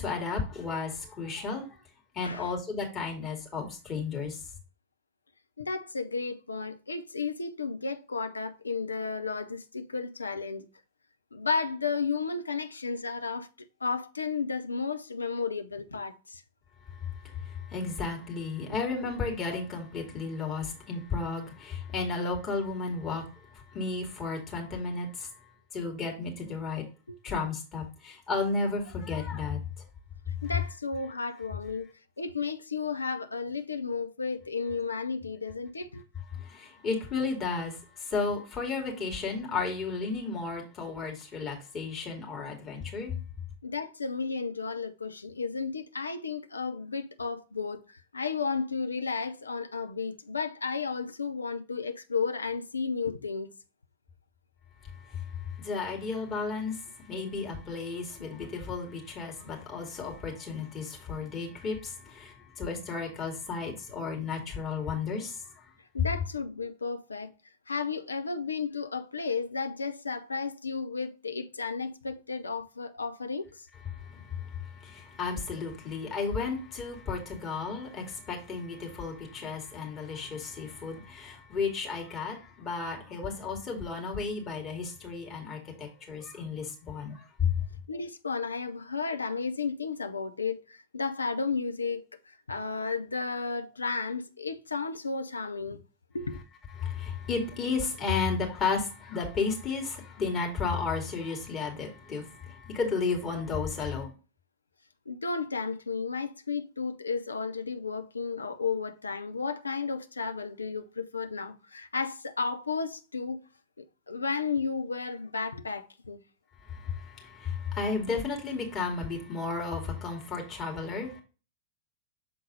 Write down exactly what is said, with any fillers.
to adapt was crucial, and also the kindness of strangers. That's a great point. It's easy to get caught up in the logistical challenge, but the human connections are oft- often the most memorable parts. Exactly. I remember getting completely lost in Prague, and a local woman walked me for twenty minutes to get me to the right tram stop. I'll never forget that. That's so heartwarming. It makes you have a little more faith in humanity, doesn't it? It really does. So, for your vacation, are you leaning more towards relaxation or adventure? That's a million dollar question, isn't it? I think a bit of both. I want to relax on a beach, but I also want to explore and see new things. The ideal balance may be a place with beautiful beaches but also opportunities for day trips to historical sites or natural wonders. That should be perfect. Have you ever been to a place that just surprised you with its unexpected offer- offerings? Absolutely. I went to Portugal expecting beautiful beaches and delicious seafood, which I got, but I was also blown away by the history and architectures in Lisbon. Lisbon, I have heard amazing things about it. The fado music, uh, the trams, it sounds so charming. It is, and the past the pasties, the natra are seriously addictive. You could live on those alone. Don't tempt me, my sweet tooth is already working uh, overtime. What kind of travel do you prefer now, as opposed to when you were backpacking? I've definitely become a bit more of a comfort traveler.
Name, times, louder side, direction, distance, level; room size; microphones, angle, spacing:
voice 1, 0.0-1.7 2.1-4.4 16.9-25.4 25.7-26.8 27.2-29.6 36.3-43.1 54.8-65.6 73.9-87.6 96.8-104.1 116.6-121.2, left 4 dB, 30° left, 2.4 m, -33 dB
voice 2, 2.2-2.5 5.6-10.7 11.3-13.5 13.8-16.4 27.1-27.2 30.4-31.9 32.2-36.0 43.6-53.5 65.9-67.3 67.7-73.7 87.9-95.8 96.1-96.4 105.1-113.4 113.8-116.2, left 4 dB, 75° left, 0.6 m, -33 dB
6.9 x 3.9 x 3.9 m
figure-of-eight pair, 90°, 0 cm